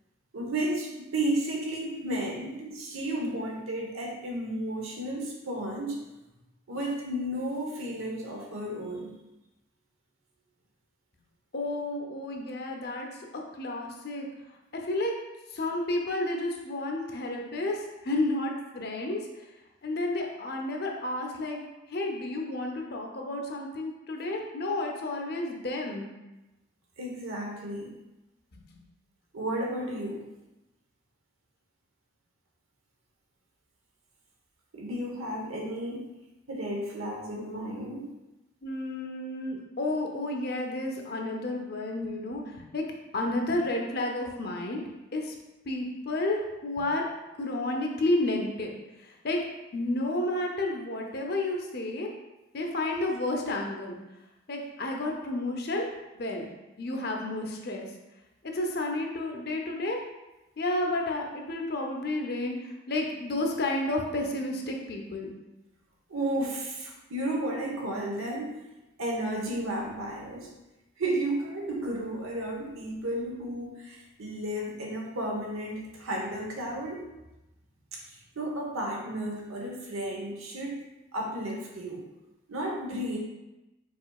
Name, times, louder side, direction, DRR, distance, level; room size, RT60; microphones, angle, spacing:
voice 1, 0.3-6.0 6.7-9.1 27.0-27.9 29.3-30.2 34.7-36.1 36.5-38.1 66.1-68.5 69.0-70.5 71.0-77.0 77.9-80.8 81.1-82.0 82.5-83.2, right 1 dB, 85° right, -1 dB, 1.0 m, -33 dB
voice 2, 11.5-13.1 13.3-14.3 14.7-15.1 15.5-19.2 19.8-21.6 21.9-26.1 28.5-28.6 38.6-42.9 43.1-44.8 45.1-45.3 45.7-47.1 47.4-48.7 49.2-49.4 49.7-52.1 52.5-54.0 54.5-55.9 56.1-56.5 56.8-57.8 58.4-60.0 60.6-65.3, left 2 dB, 50° left, 1 dB, 0.6 m, -31 dB
4.9 x 4.5 x 2.4 m, 0.99 s
head